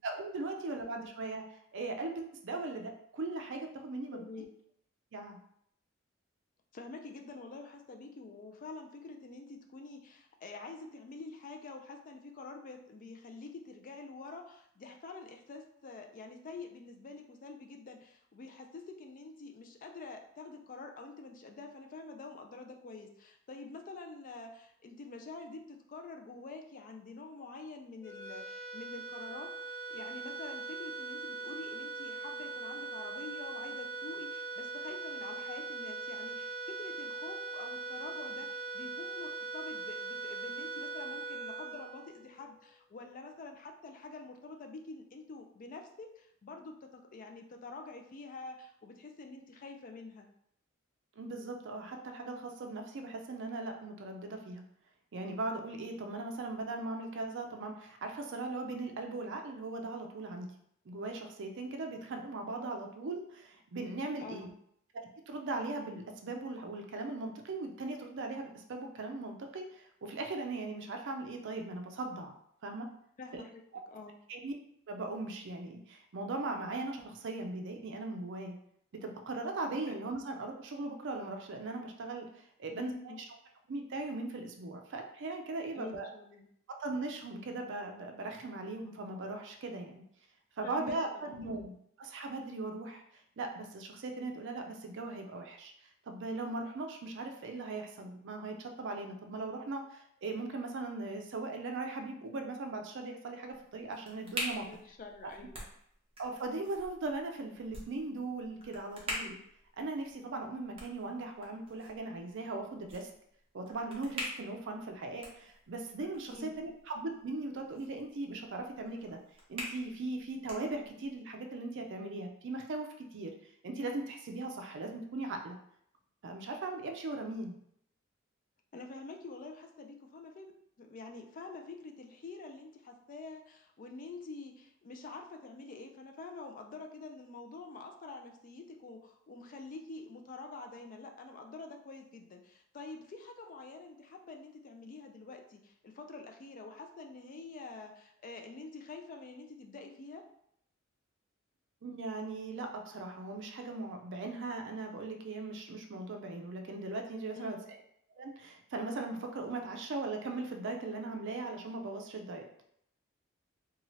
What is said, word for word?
أقوم دلوقتي والّا بعد شوية، آآ ألبس ده والّا ده، كل حاجة بتاخد منّي مجهود إمم. يعني. فاهماكِ جدًا والله وحاسة بيكِ، وفعلًا فكرة إن أنتِ تكوني آآ عايزة تعملي الحاجة وحاسة إن في قرار بيت بيخلّيكِ ترجعي لورا، دي ح فعلًا إحساس يعني سيء بالنسبة لِك وسلبي جدًا، وبيحسّسِك إن أنتِ مش قادرة تاخدي القرار أو أنتِ ما أنتيش قدّها، فأنا فاهمة ده ومقدّرة ده كويس. طيب مثلًا أنتِ المشاعر دي بتتكرر جواكِ عند نوع معيّن من ال من القرارات؟ يعني مثلًا فكرة إن أنتِ بتقولي إن أنتِ حابة يكون عندِك عربية وعايزة تسوقي، بس خايفة من على حياة الناس، يعني فكرة الخوف أو التراجع ده بيكون مرتبط ب بف بإن أنتِ مثلًا ممكن لا قدّر الله تأذي حد، والّا مثلًا حتى الحاجة المرتبطة بيكِ إن أنتم بنفسِك برضه بتت يعني بتتراجعي فيها وبتحسّي إن أنتِ خايفة منها؟ بالضبط آه، حتى الحاجة الخاصة بنفسي باحس إن أنا لأ، مترددة فيها، يعني باقعد أقول إيه طب ما أنا مثلًا بدل ما أعمل كذا طب ما أعم عارفة الصراع اللي هو بين القلب والعقل، هو ده على طول عندي، جوايا شخصيتين كده بيتخانقوا مع بعض على طول، بنعمل إيه؟ آه. فدي ترد عليها بالأسباب وال والكلام المنطقي، والتانية ترد عليها بالأسباب والكلام المنطقي، وفي الآخر أنا يعني مش عارفة أعمل إيه طيب، ما أنا باصدّع فاهمة؟ في فاهمة الآخر فكرِك باقعد في آه. مكاني ما باقومش، يعني الموضوع مع معايا أنا شخصيًا بيضايقني أنا من جوايا، بتبقى قرارات عادية اللي هو مثلًا أروح الشغل بكرة والّا ما أروحش، لإن أنا باشتغل آآ بانزل يوم الشغل الحكومي بتاعي يومين في الأسبوع، فأنا أحيانًا كده إيه أيوه ما بابقى شاء الله. باطنّشهم كده ب ب بارخّم عليهم فما باروحش كده يعني، فباقعد بقى فاهماكِ آه. أحضر نوم، أصحى بدري وأروح، لأ بس الشخصية التانية تقول لها لأ بس الجو هيبقى وِحِش، طب لو ما رُحناش مش عارف إيه اللي هيحصل، ما هو هيتشطّب علينا، طب ما لو رُحنا آآ ممكن مثلًا السواق اللي أنا رايحة بيه بأوبر مثلًا بعد الشر يحصل لي حاجة في الطريق عشان الدنيا مطر، بعد الشر أيوه. آه، فدايمًا أفضل أنا في ال في الاتنين دول كده على طول، أنا نِفْسي طبعًا أقوم من مكاني وأنجح وأعمل كل حاجة أنا عايزاها وآخُد الrisk، هو طبعًا no risk no fun في الحياة، بس دايمًا الشخصية إمم. التانية بتحبّط منّي وتقعد تقول لي: "لأ أنتِ مش هتعرفي تعملي كده، أنتِ في في توابع كتير للحاجات اللي أنتِ هتعمليها، في مخاوف كتير، أنتِ لازم تحسبيها صح، لازم تكوني عاقلة." فمش عارفة أعمل إيه، أمشي ورا مين؟ أنا فاهماكِ والله وحاسة بيكِ وفاهمة فهم يعني فاهمة فكرة الحيرة اللي أنتِ حاساها، وإن أنتِ مش عارفة تعملي إيه، فأنا فاهمة ومقدّرة كده إن الموضوع مأثّر على نفسيتِك و ومخلّيكِ متراجعة دايمًا، لأ أنا مقدّرة ده كويس جدًا. طيب في حاجة معيّنة أنتِ حابة إن أنتِ تعمليها دلوقتي الفترة الأخيرة وحاسة إن هي آآ إن أنتِ خايفة من إن أنتِ تبدئي فيها؟ يعني لأ بصراحة، هو مش حاجة مع بعينها، أنا باقول لِك هي مش مش موضوع بعينه، لكن دلوقتي أنتِ مثلًا إمم. هتسأليني مثلًا، فأنا مثلًا بافكّر أقوم أتعشى والّا أكمّل في الdiet اللي أنا عاملاه علشان ما أبوّظش الdiet.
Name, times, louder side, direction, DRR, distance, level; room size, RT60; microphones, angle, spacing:
voice 1, 0.0-1.4 1.7-4.2 5.1-5.4 51.2-54.6 55.1-60.5 60.9-64.5 65.3-72.3 72.6-72.9 73.3-73.4 74.3-74.5 74.9-78.6 79.0-83.1 83.7-86.1 86.8-90.0 90.6-91.7 92.0-93.0 93.4-95.7 96.1-104.7 106.2-109.4 109.8-113.1 113.5-119.2 119.5-123.3 123.6-125.6 126.2-127.6 151.8-157.8 158.2-162.4, right 2 dB, 65° right, 4 dB, 0.5 m, -39 dB
voice 2, 4.1-4.5 6.7-50.3 64.2-64.5 73.2-74.2 82.8-83.2 85.7-86.5 90.6-91.6 104.6-105.7 116.3-116.6 128.7-130.5 130.8-150.2 157.3-157.6, left 3 dB, 40° left, 4 dB, 0.4 m, -47 dB
sound 1, 28.0-42.6, right 3 dB, 15° left, 0.7 m, -41 dB
sound 2, 103.4-121.2, equal, 30° right, 0.8 m, -46 dB
2.7 x 2.3 x 3.0 m, 0.70 s
head